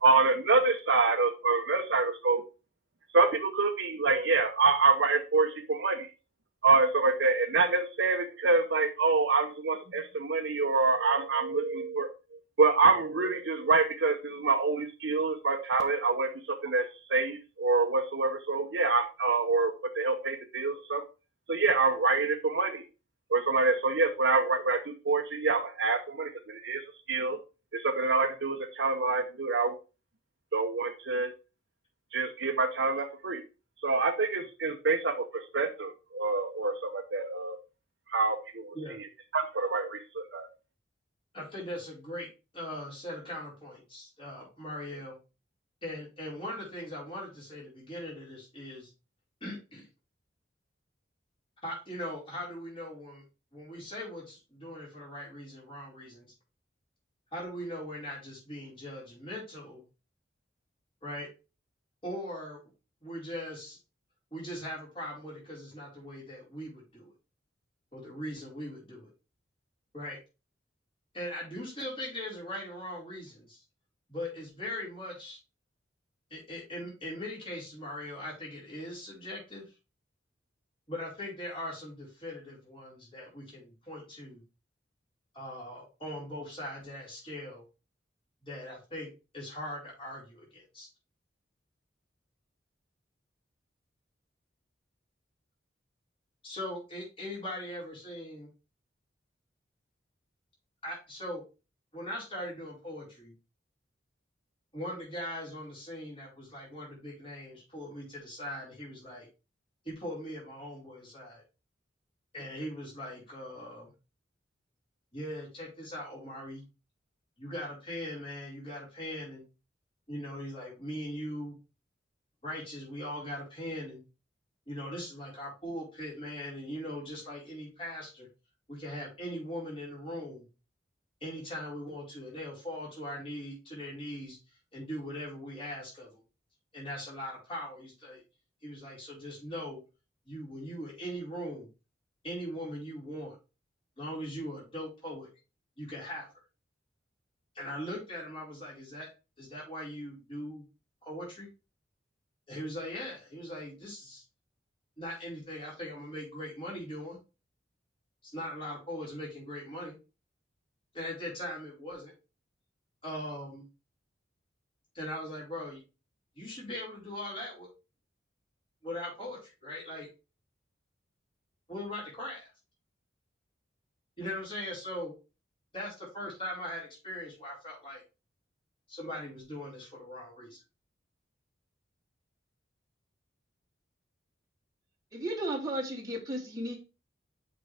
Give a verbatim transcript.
On another side of on another side of the scope, some people could be like, yeah, I, I'm writing poetry for money, uh, and stuff like that, and not necessarily because like, oh, I just want some extra money or I'm I'm looking for, but I'm really just writing because this is my only skill, it's my talent. I want to do something that's safe or whatsoever. So yeah, I, uh, or but to help pay the bills or something. So yeah, I'm writing it for money or something like that. So yes, when I write, when I do poetry, yeah, I'm gonna ask for money because it is a skill. It's something that I like to do. It's a talent I like to do. I don't want to just give my talent out for free. So I think it's, it's based off of perspective uh, or something like that, uh, how people will yeah. see it. It's not for the right reason or not. I think that's a great uh, set of counterpoints, uh, Marielle. And and one of the things I wanted to say at the beginning of this is, how, you know, how do we know when when we say what's doing it for the right reason, wrong reasons? How do we know we're not just being judgmental, right? Or we just we just have a problem with it because it's not the way that we would do it, or the reason we would do it, right? And I do still think there's a right and wrong reasons, but it's very much, in, in many cases, Mario, I think it is subjective, but I think there are some definitive ones that we can point to uh, on both sides of that scale that I think is hard to argue against. So, anybody ever seen? I, so, when I started doing poetry, one of the guys on the scene that was like one of the big names pulled me to the side, and he was like, he pulled me and my homeboy aside, and he was like, uh, "Yeah, check this out, Omari. You got a pen, man. You got a pen, and you know, he's like, me and you, righteous. We all got a pen, and you know, this is like our pulpit, man. And you know, just like any pastor, we can have any woman in the room anytime we want to, and they'll fall to our knee, to their knees, and do whatever we ask of them. And that's a lot of power." He's like, he was like, so just know, you when you in any room, any woman you want, long as you are a dope poet, you can have her. And I looked at him, I was like, is that is that why you do poetry? And he was like, yeah. He was like, this is not anything I think I'm gonna make great money doing. It's not a lot of poets making great money. And at that time, it wasn't. Um, and I was like, bro, you should be able to do all that with, without poetry, right? Like, what about the craft? You know what I'm saying? So that's the first time I had experience where I felt like somebody was doing this for the wrong reason. If you're doing poetry to get pussy, you need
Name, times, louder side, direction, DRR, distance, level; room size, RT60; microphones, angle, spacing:
voice 1, 0.0-2.4 3.1-6.1 6.6-12.1 12.6-16.3 16.6-16.8 17.1-21.0 21.5-22.8 23.3-27.4 27.7-29.8 30.5-31.3 32.1-33.4 33.8-37.6 38.1-38.7 39.3-40.5, right 3 dB, 70° right, 2 dB, 0.7 m, -26 dB
voice 2, 41.3-42.3 42.5-45.2 45.8-48.9 49.4-49.9 51.6-53.2 53.5-56.3 57.3-59.8 61.0-61.3 62.0-62.7 63.0-63.8 64.3-67.1 67.9-69.1 69.9-70.2 71.1-73.6 74.1-75.4 76.3-79.7 80.9-84.4 85.3-87.6 88.4-90.9 96.4-98.5 100.8-101.4 101.9-103.3 104.7-109.3 109.8-111.4 112.3-113.9 115.1-116.6 117.4-119.4 120.1-121.6 122.4-124.0 124.7-128.3 128.7-130.5 131.2-134.4 134.7-136.2 136.7-138.2 138.6-139.8 140.3-141.7 142.2-143.3 144.0-145.3 145.8-146.3 147.5-149.1 149.4-150.6 151.0-151.5 152.5-154.2 155.0-157.2 158.3-159.9 160.9-162.1 163.0-163.7 164.9-165.8 166.4-167.7 168.8-170.1 171.7-172.5 174.2-175.1 175.7-178.0 178.9-180.6, left 1 dB, 30° left, -6 dB, 4.7 m, -40 dB
voice 3, 185.1-186.8, right 1 dB, 20° right, -2 dB, 1.2 m, -34 dB
7.7 x 5.4 x 3.4 m, 0.31 s
head